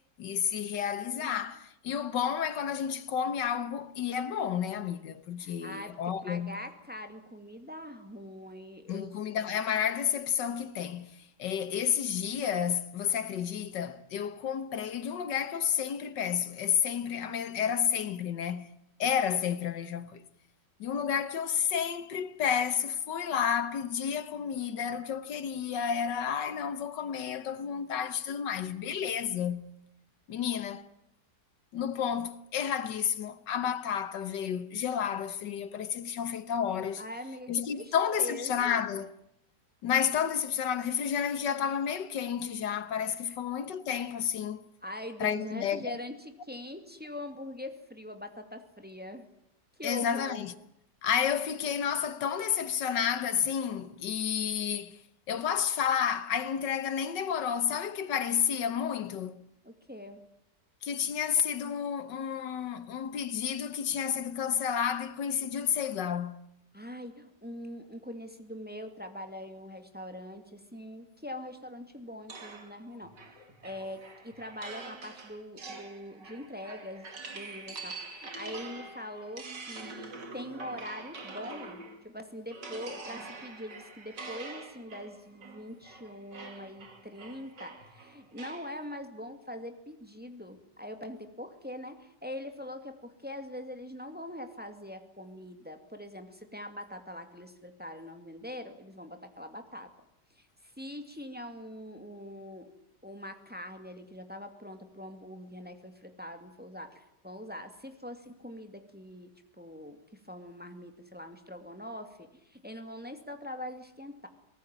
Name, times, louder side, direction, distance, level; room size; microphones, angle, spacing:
voice 1, 0.2-6.6 8.9-18.7 19.0-20.2 20.8-29.7 30.3-30.9 31.7-37.0 37.5-39.1 39.8-44.7 45.2-46.0 49.8-50.5 51.0-55.0 55.3-59.4 60.8-66.5, left 8 dB, 85° left, 1.8 m, -31 dB
voice 2, 5.4-9.2 37.0-38.9 44.8-49.3 49.7-50.4 59.6-60.2 66.7-73.1 73.6-99.9 100.3-102.7 103.0-109.3 109.6-114.3, left 1 dB, 5° right, 2.3 m, -43 dB
sound 1, 72.3-82.1 82.5-88.7, right 3 dB, 85° right, 3.5 m, -45 dB
23.5 x 19.0 x 9.0 m
omnidirectional pair, 1.9 m